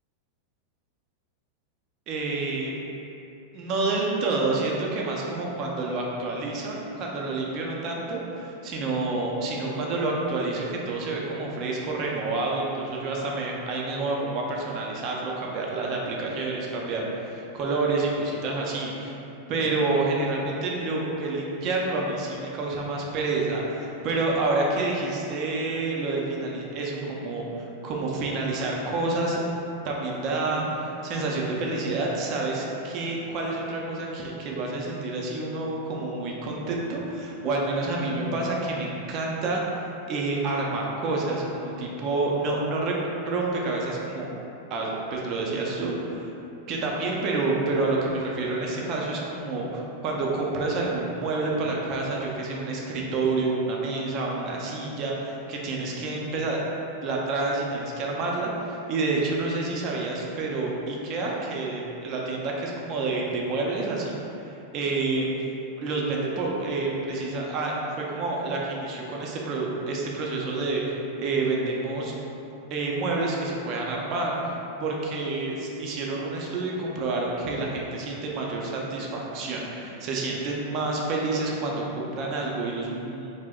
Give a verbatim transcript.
Eh, no del todo, siento que más como cuando lo actualizo, cuando lo limpio no tanto, sino, sino cuando lo actualizo que todo se ve como fresco, renovado, incluso yo hasta me, ahí mismo me pongo a personalizarlo, cambiar las aplicaciones, cambiar colores y cositas así. Pero generalmente lo que limpiarlo a mí sí me causa más pereza. Pero ahora que dijiste lo de finalizar, eso como, como finalizar cosas, también da sensación de felicidad. ¿Sabes qué? ¿Cuál es otra cosa que, que lo hace sentir así uno como muy contento? O al menos a mí me pasa que me encanta eh, armar cosas como tipo, no, no re- rompecabezas como, ah, pues lo decías tú que también, pero, pero a lo que me refiero en este caso es como cuando compras algún mueble para la casa, yo que sé, un escritorio, una mesa, una silla, que tienes que empezar la atrás y tienes que armarla. Y de hecho, no sé si sabías, pero IKEA, que la tienda que es como de, de muebles así, eh, los vende por eh, precisa, ah, fue como la que inició con este, pro- este proceso de eh, vendemos eh, muebles que se puedan armar porque s- hicieron un estudio y comprobaron que la gente siente mayor satisfacción, se sienten más felices cuando compran algo y los,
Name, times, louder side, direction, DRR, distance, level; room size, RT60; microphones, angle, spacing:
voice 1, 2.1-2.7 3.5-19.1 19.5-29.4 29.8-39.6 40.1-43.0 43.2-44.3 44.7-46.3 46.7-56.6 57.0-64.1 64.4-65.3 65.8-72.1 72.7-83.3, right 3 dB, 40° right, -2 dB, 0.5 m, -28 dB
2.6 x 2.0 x 3.5 m, 2.9 s
figure-of-eight pair, 90°, 0 cm